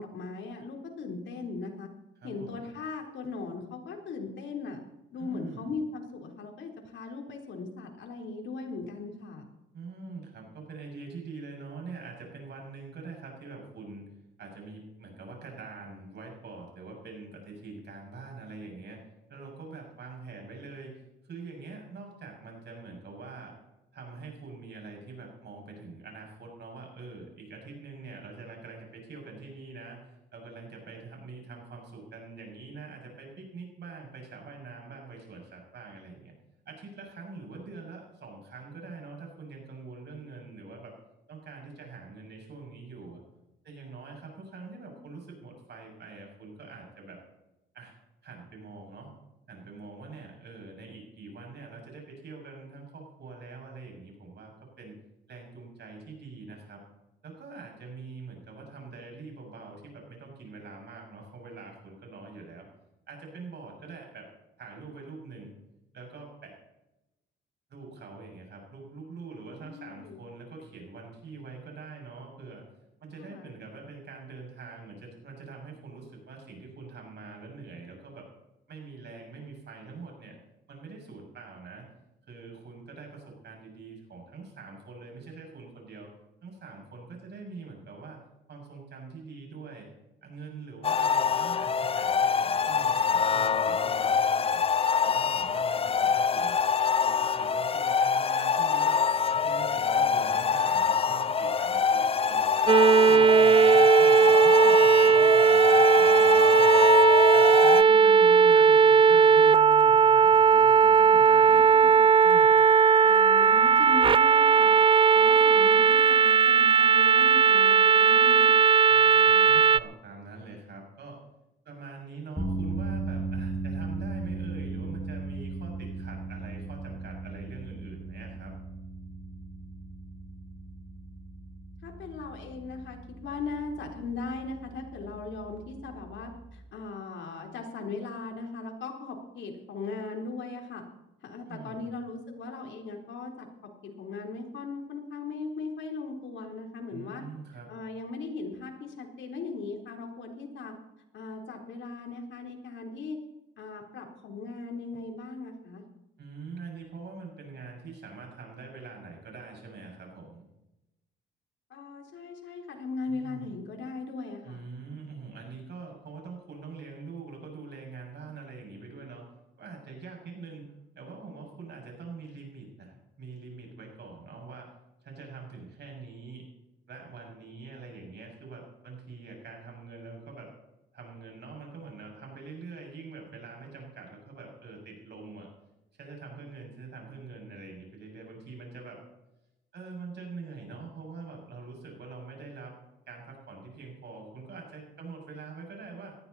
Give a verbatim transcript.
ดอกไม้อะลูกก็ตื่นเต้นนะคะ ครเหั็นตัวทบผม าก ตัวหนอนเขาก็ตื่นเต้นน่ะ ดูอืเหมือนเขามีม ความสุขอะค่ะ เราก็อยากจะพาลูกไปสวนสัตว์ อะไรอย่างงี้ด้วยเหมือนกันค่ะ อืม ครับ ก็เป็นไอเดียที่ดีเลยเนาะเนี่ย อาจจะเป็นวันหนึ่งก็ได้ครับที่แบบคุณอาจจะมีเหมือนกับว่ากระดานไวต์บอร์ด หรือว่าเป็นปฏิทินกลางบ้าน อะไรอย่างเงี้ย แล้วเราก็แบบวางแผนไว้เลย คืออย่างเงี้ยนอกจากมันจะเหมือนกับว่าทำให้คุณมีอะไรที่แบบมองไปถึงอนาคตเนาะว่า เออ อีกอาทิตย์หนึ่งเนี่ย เราจะ กำลังจะไปเที่ยวกันที่นี่นะ เรากำลังจะไปทำนี่ ทำความสุขกันอย่างงี้นะ อาจจะไปปิกนิกบ้าง ไปสระว่ายน้ำบ้าง ไปสวนสัตว์บ้าง อะไรอย่างเงี้ย อาทิตย์ละครั้ง หรือว่าเดือนละ สอง ครั้งก็ได้เนาะ ถ้าคุณยังกังวลเรื่องเงิน หรือว่าแบบต้องการที่จะหาเงินในช่วงนี้อยู่อะ แต่อย่างน้อยครับทุกครั้งที่แบบคุณรู้สึกหมดไฟไปอะ คุณก็อาจจะแบบ อะ หันไปมองเนาะ หันไปมองว่าเนี่ย เออ ในอีกกี่วันเนี่ย เราจะได้ไปเที่ยวกันทั้งครอบครัวแล้ว อะไรอย่างงี้ ผมว่าก็เป็นแรงจูงใจที่ดีนะครับ แล้วก็อาจจะมีเหมือนกับว่าทำไดอะรีเบา ๆ ที่แบบไม่ต้องกินเวลามากเนาะ เพราะเวลาคุณก็น้อยอยู่แล้ว อาจจะเป็นบอร์ดก็ได้ แบบถ่ายรูปไว้รูปหนึ่ง แล้วก็แปะ รูปเขาอย่างเงี้ยครับ รูป รูปลูก หรือว่าทั้ง สาม คน แล้วก็เขียนวันที่ไว้ก็ได้เนาะ เผื่อมันจะคได้่เหมืะ อนกับว่าเป็นการเดินทาง เหมือนจะ มันจะทำให้คุณรู้สึกว่าสิ่งที่คุณทำมาแล้วเหนื่อย แล้วก็แบบไม่มีแรง ไม่มีไฟทั้งหมดเนี่ย มันไม่ได้สูญเปล่านะ คือคุณก็ได้ประสบการณ์ดี ๆ ของทั้ง สาม คนเลย ไม่ใช่แค่คุณคนเดียว ทั้ง สาม คนก็จะได้มีเหมือนกับว่าความทรงจำที่ดีด้วย อะ เงินหรือว่า อ๋อ จริงด้วยค่ะ เราก็สามารถที่จะเติมพลังเนาะในแต่ละวันได้เนาะ ครับผม ก็ตามนั้นเลยครับ ก็ประมาณนี้เนาะ คุณว่าแบบ อะ จะทำได้ไหมเอ่ย หรือว่ามันจะมีข้อติดขัดอะไร ข้อจำกัดอะไรเรื่องอื่น ๆ ไหมอะครับ? ถ้าเป็นเราเองนะคะ คิดว่าน่าจะทำได้นะคะ ถ้าเกิดเรายอมที่จะแบบว่า อ่า จัดสรรเวลานะคะ แล้วก็ขอบเขตของงานด้วยอะค่ะ ท อ อแืต่ตอนนี้เราม รู้สึกว่า เราเองอะก็จัดขอบเขตของงานไม่ค่อน ค่อนข้างไม่ ไม่ค่อยลงตัวนะคะ เหอมืือนว่า ม ครับ อ่า ยังไม่ได้เห็นภาพที่ชัดเจน แล้วอย่างงี้ค่ะ เราควรที่จะ อ่า จัดเวลานะคะในการที่ อ่า ปรับของงานยังไงบ้างอะคะ? อืม อันนี้เพราะว่ามันเป็นงานที่สามารถทำได้เวลาไหนก็ได้ใช่ไหมอะครับผม? เออ ใช่ ใช่ค่ะ ทำงานอืเวลาไหนม ก็ได้ด้วยอะอคื่ะ ม อื้อฮือ อันนี้ก็เพราะว่าต้อง คุณต้องเลี้ยงลูก แล้วก็ดูแลงานบ้าน อะไรอย่างงี้ไปด้วยเนาะ ก็อาจจะยากนิดหนึ่ง แต่ว่าผมว่าคุณอาจจะต้องมีลิมิตอะ มีลิมิตไว้ก่อนเนาะว่า ฉันจะทำถึงแค่นี้ ณ วันนี้ อะไรอย่างเงี้ย คือแบบบางทีอะการทำเงินแล้วก็แบบทำเงินเนาะ มันก็เหมือนแบบทำไปเรื่อย ๆ ยิ่งแบบเวลาไม่จำกัด แล้วก็แบบ เออ ติดลมอะ ฉันจะทำเพื่อเงิน ฉันจะทำเพื่อเงิน อะไรอย่างงี้ไปเรื่อย ๆ บางทีมันจะแบบ เออ มันจะเหนื่อยเนาะ เพราะว่าแบบเรารู้สึกว่า เราไม่ได้รับการพักผ่อนที่เพียงพอ คุณก็อาจจะกำหนดเวลาไว้ก็ได้ว่า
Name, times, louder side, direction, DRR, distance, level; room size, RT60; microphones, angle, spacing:
voice 1, 0.0-1.9 2.2-4.8 5.1-9.5 69.4-70.2 73.2-73.5 111.1-112.1 113.0-114.7 115.1-118.5 131.8-140.8 141.2-143.5 143.8-147.2 147.7-150.7 151.1-153.2 153.6-155.8 161.7-164.6, left 4 dB, 70° left, 2 dB, 3.8 m, -39 dB
voice 2, 2.2-2.7 5.2-5.7 9.7-14.0 14.4-19.0 19.3-20.9 21.3-23.6 23.9-36.3 36.7-40.9 41.3-43.2 43.6-47.2 47.7-47.9 48.2-49.1 49.5-54.5 54.8-55.0 55.3-56.8 57.2-62.7 63.1-64.3 64.6-65.5 65.9-66.5 67.7-72.6 73.0-78.3 78.7-80.4 80.7-81.9 82.3-86.1 86.4-88.2 88.5-89.9 90.2-94.6 95.0-99.0 99.3-102.7 103.1-106.9 107.3-111.9 112.2-112.6 118.9-121.2 121.7-128.5 141.5-141.9 146.9-147.7 156.2-160.5 163.0-163.5 164.4-169.2 169.6-170.7 171.0-174.7 175.0-176.5 176.9-180.5 180.9-185.5 186.0-189.0 189.7-192.7 193.1-196.2, right 4 dB, 60° right, 1 dB, 7.0 m, -44 dB
sound 1, 90.8-107.8, left 6 dB, 30° left, 0.5 m, -25 dB
sound 2, 102.7-119.8, right 6 dB, 25° right, 0.4 m, -18 dB
sound 3, 122.4-136.6, right 3 dB, 10° left, 7.4 m, -37 dB
19.0 x 13.5 x 4.2 m, 0.93 s
cardioid pair, 90°, 20 cm